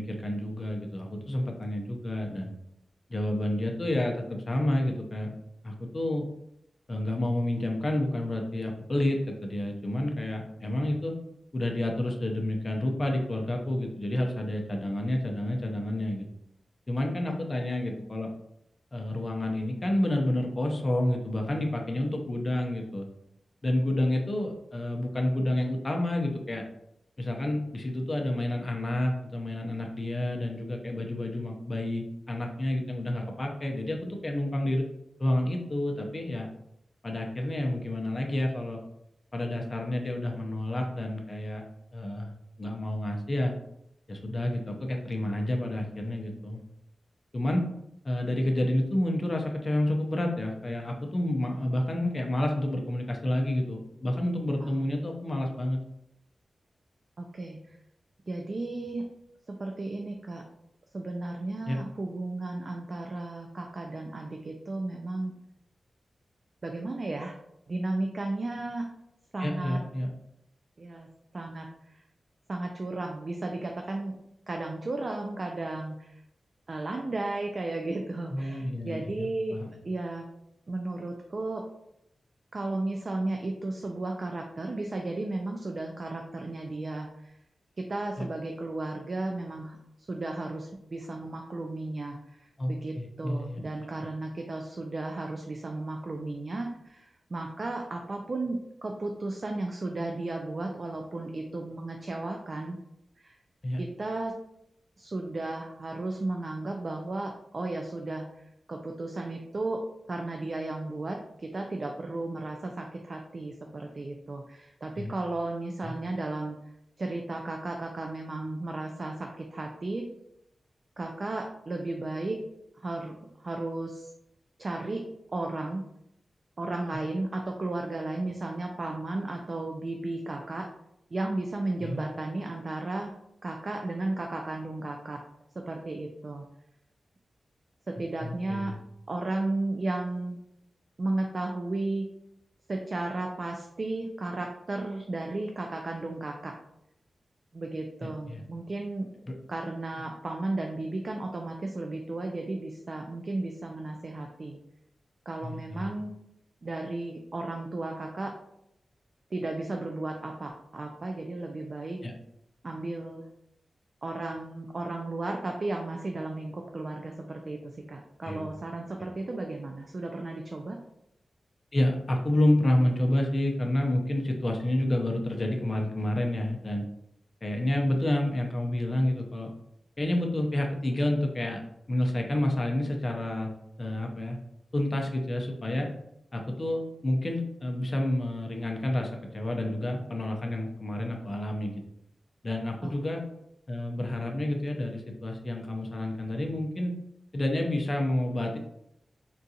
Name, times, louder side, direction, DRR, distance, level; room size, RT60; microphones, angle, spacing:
voice 1, 0.0-2.5 3.1-5.3 5.6-6.3 6.9-11.2 11.5-16.3 16.9-18.3 18.9-23.1 23.6-26.6 27.2-34.8 35.2-36.5 37.0-38.8 39.3-41.6 41.9-42.3 42.6-43.5 44.1-46.6 47.3-47.6 48.0-55.8 61.7-61.8 69.4-70.1 78.3-79.7 88.2-88.3 92.6-93.7 103.6-103.8 115.0-115.1 115.8-115.9 131.8-132.0 138.2-138.8 148.0-148.4 149.3-149.4 155.4-155.9 162.0-162.1 168.2-168.5 171.7-176.9 177.4-179.5 180.0-181.6 181.9-183.5 183.8-184.4 184.7-185.9 186.3-191.7 192.4-193.2 193.7-196.9 197.3-198.6, left 1 dB, 30° left, 2 dB, 0.5 m, -29 dB
voice 2, 17.3-17.6 54.6-54.8 57.2-57.8 58.3-59.1 59.5-60.4 60.9-65.3 66.6-67.4 67.7-68.9 69.3-69.8 70.8-71.1 71.3-72.0 72.5-74.2 74.5-76.2 76.7-79.5 79.8-80.2 80.7-81.6 82.5-87.3 87.8-102.8 103.2-103.4 103.8-104.3 105.0-108.4 108.7-109.8 110.1-116.6 117.0-120.0 121.0-122.4 122.8-124.1 124.6-125.0 125.3-125.8 126.6-130.7 131.1-133.1 133.4-135.2 135.6-136.5 137.9-138.7 139.1-140.4 141.0-142.1 142.7-146.5 147.5-149.1 149.5-154.6 155.3-156.1 156.6-158.3 159.3-162.0 162.6-163.3 164.0-170.8 192.8-192.9, right 2 dB, 45° right, 2 dB, 0.3 m, -34 dB
3.8 x 2.4 x 2.7 m, 0.79 s
wide cardioid pair, 125°, 0 cm